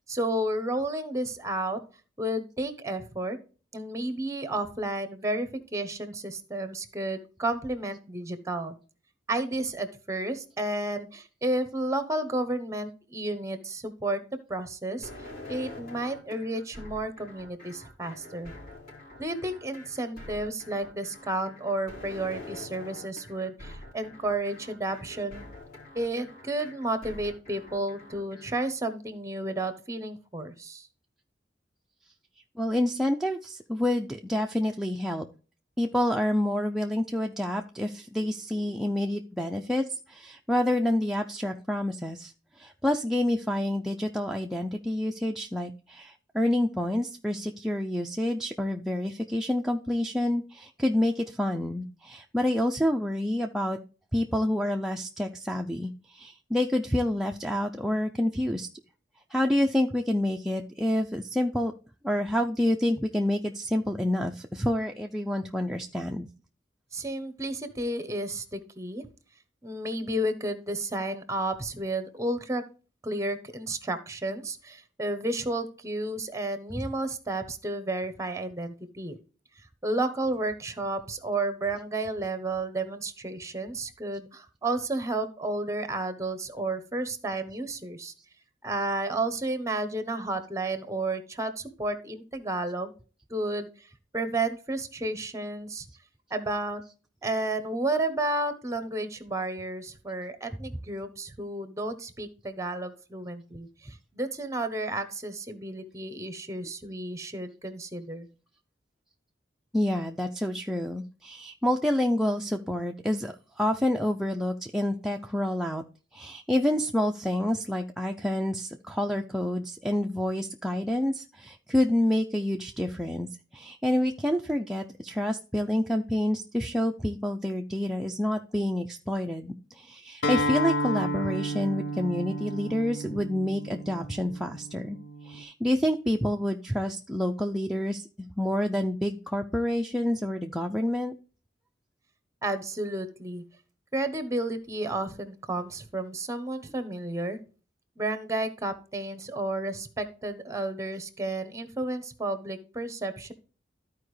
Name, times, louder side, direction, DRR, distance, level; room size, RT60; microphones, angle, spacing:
voice 1, 0.1-1.8 2.2-3.4 3.7-8.7 9.3-14.2 14.5-15.1 15.5-18.5 19.2-25.4 25.9-30.9 66.9-69.0 69.6-72.6 73.0-79.2 79.8-88.1 88.6-92.9 93.3-93.7 94.1-95.9 96.3-96.8 97.2-108.3 142.4-143.4 143.9-147.4 148.0-153.3, right 2 dB, 15° right, 10 dB, 1.0 m, -32 dB
sound 1, 15.0-28.6, left 2 dB, 55° left, 3.1 m, -45 dB
voice 2, 32.6-35.2 35.8-42.3 42.6-53.8 54.1-58.7 59.3-61.7 62.0-66.3 76.8-76.9 109.7-115.8 116.1-123.3 123.5-135.0 135.2-141.1, left 1 dB, ahead, 2 dB, 0.4 m, -28 dB
Acoustic guitar, 130.2-135.4, equal, 85° left, 1.0 m, -31 dB
13.5 x 4.7 x 3.2 m, 0.36 s
head